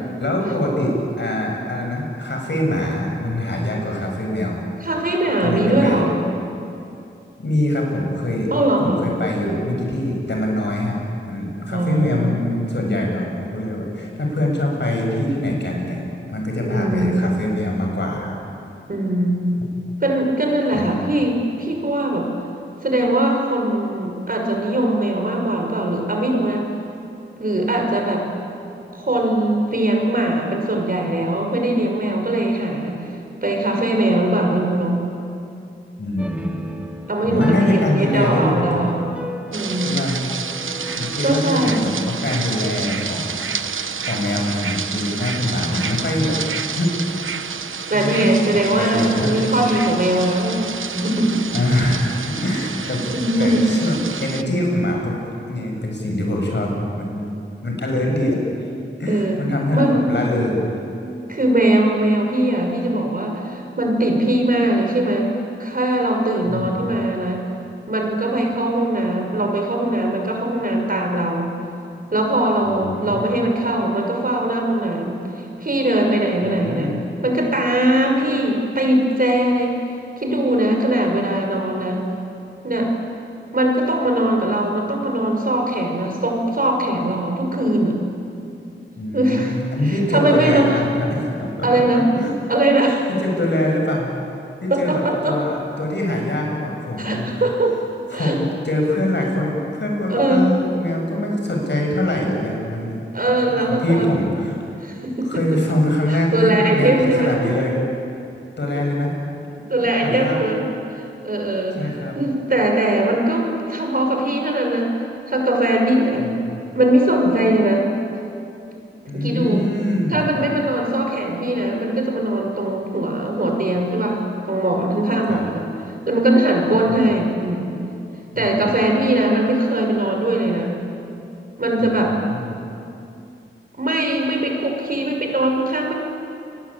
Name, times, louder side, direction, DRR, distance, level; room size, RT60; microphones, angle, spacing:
voice 1, 0.2-4.6 5.4-6.0 7.4-8.5 8.8-11.0 11.2-16.0 16.3-18.3 20.7-20.9 36.0-36.7 37.2-38.8 39.8-40.2 41.0-43.3 43.8-46.4 46.8-46.9 47.9-48.3 48.8-49.4 51.5-53.0 53.4-55.1 55.5-57.2 57.6-58.4 59.0-60.7 66.4-66.9 72.6-73.2 76.4-77.0 89.0-91.8 92.1-92.3 93.2-94.1 94.6-97.3 98.1-103.1 103.5-104.6 105.3-107.8 108.6-109.1 110.0-110.4 111.8-112.2 116.1-116.6 119.1-120.4 125.3-125.4 126.9-127.1 128.3-128.8 131.8-132.5, left 1 dB, 60° left, 0 dB, 7.7 m, -23 dB
voice 2, 4.8-6.2 8.5-9.1 11.7-12.4 16.7-17.2 18.9-19.6 20.0-22.3 22.8-26.6 27.4-28.3 28.9-33.0 33.4-35.0 37.1-39.2 39.5-40.0 41.2-42.0 47.9-51.5 53.1-53.6 59.1-59.4 59.7-60.2 61.3-65.3 65.6-67.4 67.9-71.5 72.1-77.0 77.2-79.8 80.2-82.0 82.6-82.9 83.5-88.0 89.1-89.6 89.8-90.8 91.6-92.0 92.5-93.1 94.7-95.4 97.0-97.8 98.1-98.4 100.1-100.5 103.1-104.1 104.8-105.3 106.3-107.5 109.7-110.7 110.9-111.8 112.1-114.9 115.3-116.3 116.7-117.9 119.1-119.6 120.1-125.7 126.1-127.8 128.4-130.8 131.6-132.1 133.8-135.9, right 1 dB, 45° right, 1 dB, 6.0 m, -20 dB
sound 1, 36.2-41.3, equal, 5° right, 3.0 m, -33 dB
sound 2, 39.5-54.4, right 6 dB, 80° right, 1.0 m, -29 dB
29.0 x 22.0 x 9.1 m, 2.7 s
wide cardioid pair, 70°, 20 cm